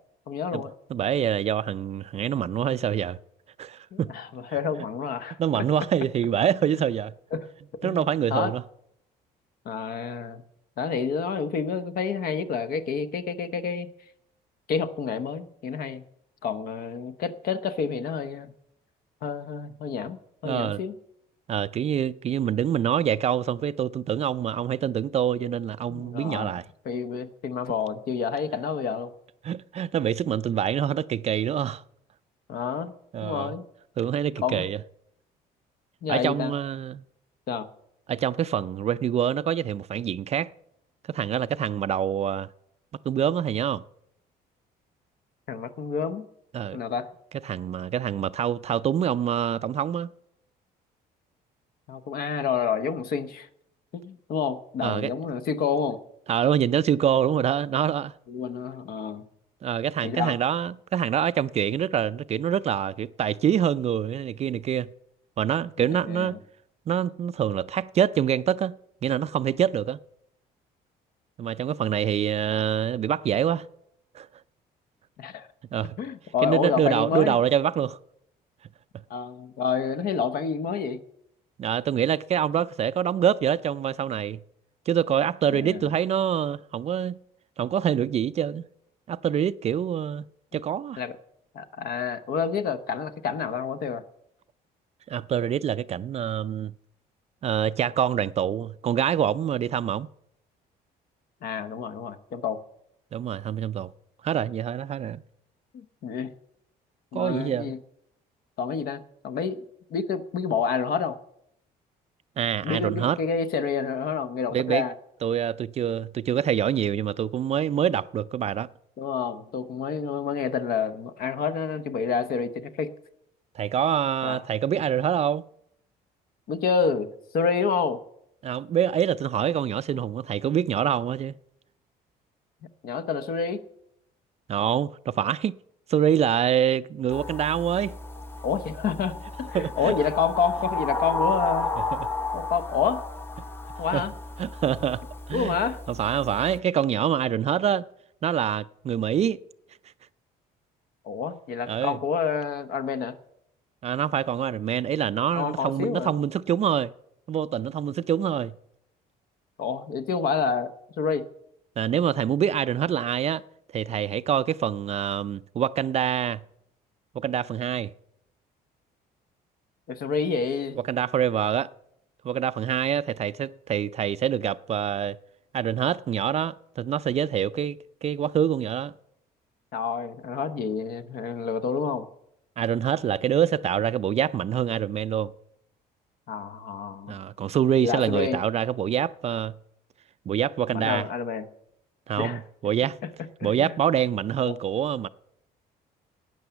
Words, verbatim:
Không nhớ luôn á. Nó bởi vậy là do thằng thằng ấy nó mạnh quá hay sao giờ? Thế đâu mạnh quá à. Nó mạnh quá thì bể thôi chứ sao giờ, nó đâu phải người thường đâu. À, đó thì đó những phim đó tôi thấy hay nhất là cái cái cái cái cái cái cái kỹ thuật công nghệ mới thì nó hay, còn uh, kết kết cái phim thì nó hơi hơi hơi, hơi nhảm hơi ờ. nhảm xíu. À, kiểu như kiểu như mình đứng mình nói vài câu xong cái tôi tin tưởng ông mà ông hãy tin tưởng tôi, cho nên là ông biến nhỏ lại. Phim phim Marvel chưa giờ thấy cảnh đó bây giờ luôn. Nó bị sức mạnh tình bạn đó, nó kỳ kỳ đúng không? Đó đúng ờ. rồi. Tôi thấy nó kỳ Còn... kỳ ở trong uh... ở trong cái phần Brave New World nó có giới thiệu một phản diện khác. Cái thằng đó là cái thằng mà đầu uh, mắt gớm gớm đó, thầy nhớ không? Thằng mắt gớm gớm ờ. nào ta? Cái thằng mà cái thằng mà thao thao túng với ông uh, tổng thống á. Cũng a rồi rồi giống một xuyên đúng không? Đầu ờ, cái... giống là siêu cô đúng không? Ờ đúng rồi, nhìn tới siêu cô đúng rồi đó, nó đó. Ờ. Ờ, cái thằng thì cái thằng đó cái thằng đó ở trong chuyện rất là nó kiểu nó rất là kiểu tài trí hơn người này kia này kia, và nó kiểu nó ừ. nó nó nó thường là thác chết trong gang tấc á, nghĩa là nó không thể chết được á, mà trong cái phần này thì uh, bị bắt dễ quá. ờ. Cái nó đưa, đưa đầu đưa đầu ra cho bị bắt luôn. À, rồi nó thấy lộ phản diện mới gì? À, tôi nghĩ là cái ông đó sẽ có đóng góp gì đó trong sau này, chứ tôi coi After Credit tôi thấy nó không có không có thêm được gì hết trơn. After Credit kiểu uh, cho có là à, ủa biết là cảnh là cái cảnh nào đâu có tiêu rồi. After Credit là cái cảnh uh, uh, cha con đoàn tụ, con gái của ổng đi thăm ổng. À đúng rồi đúng rồi, trong tù. Đúng rồi, thăm trong tù. Hết rồi, vậy thôi đó, hết rồi. Ừ. Có mà gì chưa? Còn cái gì ta? Còn biết biết cái biết cái bộ Iron hết không? À Iron hết. Cái cái series hết không? Nghe biết biết. Tôi tôi chưa tôi chưa có theo dõi nhiều, nhưng mà tôi cũng mới mới đọc được cái bài đó. Đúng không? Tôi cũng mới mới nghe tin là Iron hết nó chuẩn bị ra series trên Netflix. Thầy có à. thầy có biết Iron hết không? Biết chứ, series đúng không? À, biết ấy là tôi hỏi cái con nhỏ sinh hùng của thầy có biết nhỏ đó không á chứ? Nhỏ tên là Suri. Không, đâu phải. Suri là người Wakanda ơi. Ủa vậy? Ủa vậy là con con con gì là con của con, con ủa? Không phải hả? Đúng không hả? Không phải không phải, cái con nhỏ mà Iron hết á, nó là người Mỹ. Ủa vậy là ừ. con của uh, Iron Man hả? À, nó phải còn của Iron Man, ý là nó con, thông con nó thông minh xuất chúng thôi. Nó vô tình nó thông minh xuất chúng thôi. Ủa vậy chứ không phải là Suri. À, nếu mà thầy muốn biết Iron hết là ai á thì thầy hãy coi cái phần uh, Wakanda Wakanda phần hai. Suri gì? Wakanda Forever á. Wakanda phần hai á thì thầy sẽ thầy thầy sẽ được gặp uh, Iron hết con nhỏ đó, thì nó sẽ giới thiệu cái cái quá khứ con nhỏ đó. Rồi, hết gì lừa tôi đúng không? Iron hết là cái đứa sẽ tạo ra cái bộ giáp mạnh hơn Iron Man luôn. À, à. À, còn Suri sẽ là người tạo ra cái bộ giáp uh, bộ giáp Wakanda. Iron Man. Không, bộ giáp bộ giáp báo đen mạnh hơn của mạch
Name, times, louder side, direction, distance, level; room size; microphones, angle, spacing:
voice 1, 0.3-0.7 3.9-5.4 7.3-7.5 7.8-8.0 8.3-8.5 9.6-10.4 10.8-13.9 14.7-16.0 16.4-18.5 19.2-21.0 25.9-26.6 26.8-29.1 32.5-32.9 33.2-33.6 34.4-34.6 36.0-36.5 37.5-37.7 45.5-46.3 46.7-47.1 51.9-53.5 53.9-56.0 58.3-59.2 60.0-60.3 65.8-66.4 75.2-75.5 76.0-77.4 79.1-81.0 85.5-85.8 91.0-91.2 91.5-94.0 101.4-102.6 105.7-106.3 107.1-107.8 108.6-109.6 109.9-111.2 112.6-114.9 119.0-122.9 124.2-124.4 126.5-128.0 132.8-133.6 138.4-141.7 142.3-143.0 143.8-144.1 145.3-145.8 151.0-153.2 155.3-156.1 159.6-161.2 169.9-170.8 179.7-182.1 186.3-187.2 187.8-188.4 190.7-191.5 192.2-192.4 193.4-193.7 194.4-194.5, left 6 dB, 60° left, 0.9 m, -28 dB
voice 2, 0.9-3.2 3.6-4.1 5.4-7.1 7.8-8.6 20.4-20.8 21.5-26.6 29.4-31.8 33.1-33.5 34.0-34.8 36.1-37.0 38.1-40.5 41.1-42.5 43.1-43.8 46.5-46.8 47.4-50.1 54.8-55.1 56.3-58.1 59.6-64.9 65.4-66.4 66.9-70.0 71.4-73.7 74.1-74.3 75.7-76.0 76.4-78.0 81.6-84.4 84.9-87.2 87.6-88.6 89.1-90.2 90.5-91.0 95.1-96.7 97.4-100.1 103.1-103.9 104.2-105.2 107.1-107.7 112.4-113.2 114.5-114.8 115.2-118.7 123.6-125.4 128.4-131.3 134.5-135.6 135.9-138.0 139.5-139.9 143.9-144.0 144.4-145.6 145.9-147.9 148.2-149.4 151.7-152.0 153.8-156.9 157.3-158.6 161.8-163.4 163.7-166.4 167.1-167.9 170.9-171.7 172.2-175.2 175.5-177.8 178.0-178.9 182.6-185.3 187.1-189.6 190.3-191.0 192.1-193.0 193.4-195.1, right 9 dB, 40° right, 0.4 m, -25 dB
sound 1, 137.1-146.6, left 3 dB, 15° left, 0.7 m, -33 dB
11.5 x 8.9 x 6.9 m
cardioid pair, 110°, 17 cm